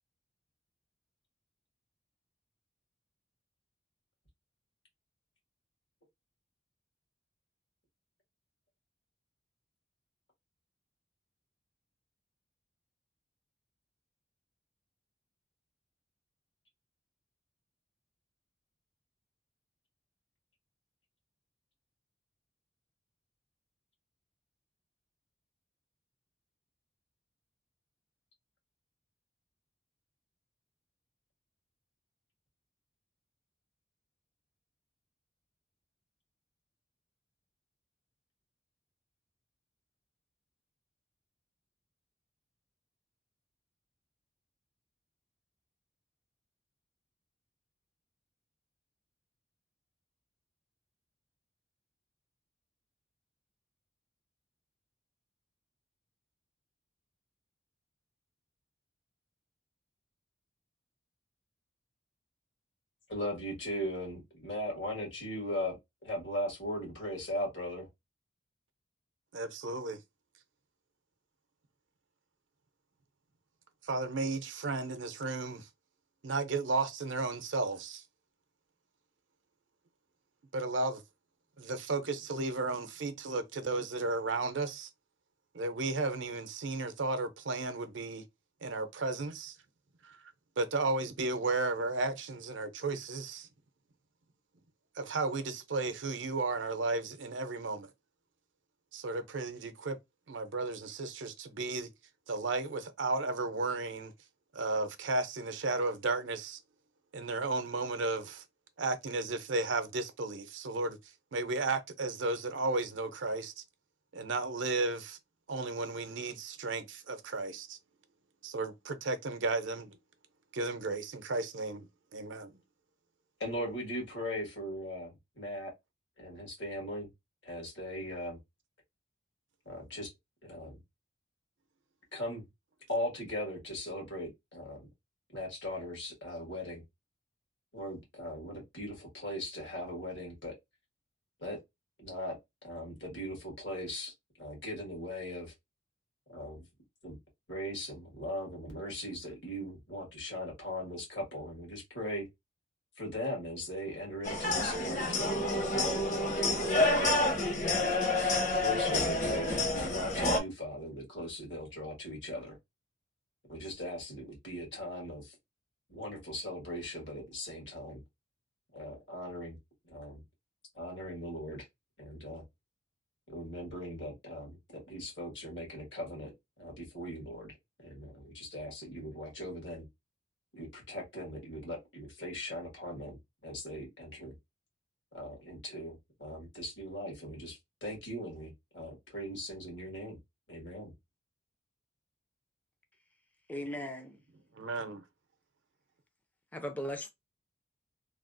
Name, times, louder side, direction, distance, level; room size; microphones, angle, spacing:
voice 1, 63.1-65.8 66.0-67.9 123.4-125.7 126.2-127.1 127.4-128.4 129.6-130.1 130.4-130.8 132.1-132.4 132.9-134.8 135.3-136.8 137.7-140.5 141.4-141.6 142.0-142.4 142.6-145.5 146.3-146.6 147.0-147.2 147.5-152.3 153.0-157.9 158.5-159.5 159.8-162.6 163.5-165.3 165.9-168.0 168.7-169.6 169.8-170.2 170.7-171.7 172.0-172.4 173.3-176.3 176.6-177.5 177.8-179.9 180.5-183.2 183.4-184.3 185.1-190.2 190.5-190.9, equal, 80° left, 1.7 m, -39 dB
voice 2, 69.3-70.0 73.8-75.7 76.2-78.0 80.5-81.0 81.6-84.9 85.5-88.2 88.6-89.5 90.0-90.1 90.6-93.5 95.0-97.9 98.9-100.0 100.3-101.9 102.3-104.1 104.5-106.6 107.1-108.4 108.8-111.0 111.3-113.6 114.1-115.2 115.5-117.8 118.4-120.0 120.5-122.5 194.5-195.0, right 3 dB, 90° right, 0.6 m, -34 dB
rugby club in spain, 154.2-160.4, left 2 dB, 40° left, 0.8 m, -29 dB
voice 3, 193.5-194.2 196.5-197.1, left 1 dB, 10° left, 0.4 m, -37 dB
3.3 x 2.3 x 2.5 m
head